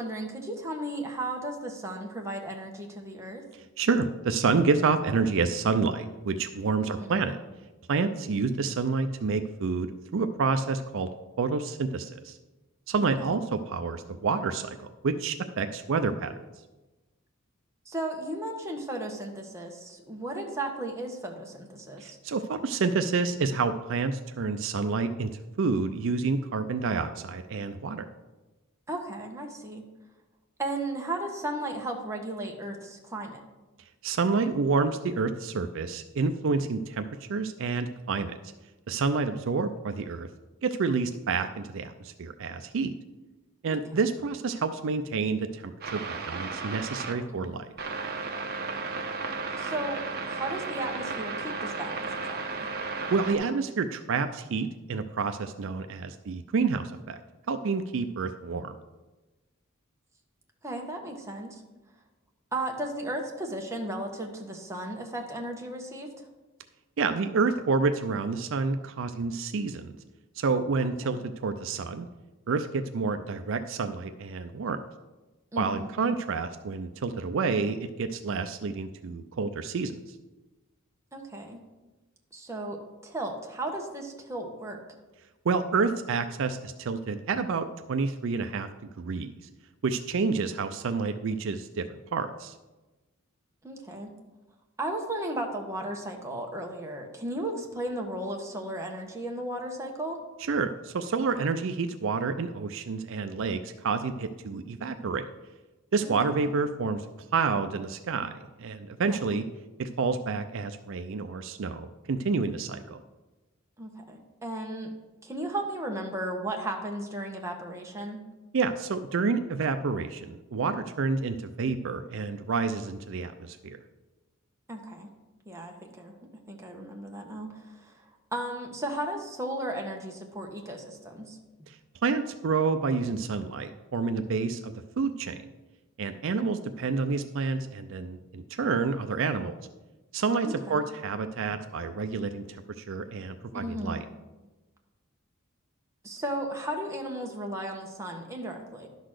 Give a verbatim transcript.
Wondering, could you tell me, how does the sun provide energy to the earth? Sure, the sun gives off energy as sunlight, which warms our planet. Plants use the sunlight to make food through a process called photosynthesis. Sunlight also powers the water cycle, which affects weather patterns. So you mentioned photosynthesis. What exactly is photosynthesis? So, photosynthesis is how plants turn sunlight into food using carbon dioxide and water. Okay, I see. And how does sunlight help regulate Earth's climate? Sunlight warms the Earth's surface, influencing temperatures and climate. The sunlight absorbed by the Earth gets released back into the atmosphere as heat. And this process helps maintain the temperature balance necessary for life. So, how does the atmosphere keep this balance exactly? Well, the atmosphere traps heat in a process known as the greenhouse effect, helping keep Earth warm. Okay, that makes sense. Uh, does the Earth's position relative to the sun affect energy received? Yeah, the Earth orbits around the sun, causing seasons. So, when tilted toward the sun, Earth gets more direct sunlight and warmth. While in Mm-hmm. contrast, when tilted away, it gets less, leading to colder seasons. Okay. So, tilt. How does this tilt work? Well, Earth's axis is tilted at about twenty-three and a half degrees, which changes how sunlight reaches different parts. Okay. I was learning about the water cycle earlier. Can you explain the role of solar energy in the water cycle? Sure, so solar energy heats water in oceans and lakes, causing it to evaporate. This water vapor forms clouds in the sky, and eventually it falls back as rain or snow, continuing the cycle. Okay. And can you help me remember what happens during evaporation? Yeah, so during evaporation, water turns into vapor and rises into the atmosphere. Okay. Yeah, I think I, I think I remember that now. Um, so how does solar energy support ecosystems? Plants grow by using sunlight, forming the base of the food chain, and animals depend on these plants and then, in turn, other animals. Sunlight Okay. supports habitats by regulating temperature and providing light. Hmm. So how do animals rely on the sun indirectly?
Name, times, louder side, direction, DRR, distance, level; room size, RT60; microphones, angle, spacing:
voice 1, 0.0-3.4 6.8-7.2 13.2-13.3 17.8-22.2 28.9-29.8 30.6-33.4 43.7-43.8 47.3-47.6 49.6-52.7 60.6-61.6 62.5-66.3 75.5-75.9 81.1-81.6 82.3-84.8 93.6-94.1 94.8-100.2 106.0-106.5 109.0-109.2 113.8-114.9 115.2-118.2 124.7-125.1 125.5-126.1 126.5-131.4 140.4-140.8 143.5-144.0 146.0-148.9, right 1 dB, 15° right, 1 dB, 1.2 m, -35 dB
voice 2, 3.8-7.4 7.9-11.1 11.4-12.4 12.9-16.4 22.0-28.1 34.0-38.4 38.9-40.3 40.6-42.9 43.6-47.7 53.1-57.2 57.5-58.8 67.0-69.9 70.4-72.1 72.5-74.8 75.6-80.0 85.5-88.7 89.0-89.3 89.8-92.5 100.4-105.2 105.9-107.1 107.3-108.3 108.6-109.4 109.8-113.0 118.5-123.8 132.0-135.4 136.0-139.5 140.1-142.4 142.8-144.0, right 4 dB, 65° right, 9 dB, 0.4 m, -29 dB
sound 1, 45.8-47.1 47.8-53.4, right 4 dB, 50° right, 1.0 m, -34 dB
11.5 x 4.0 x 6.4 m, 1.1 s
head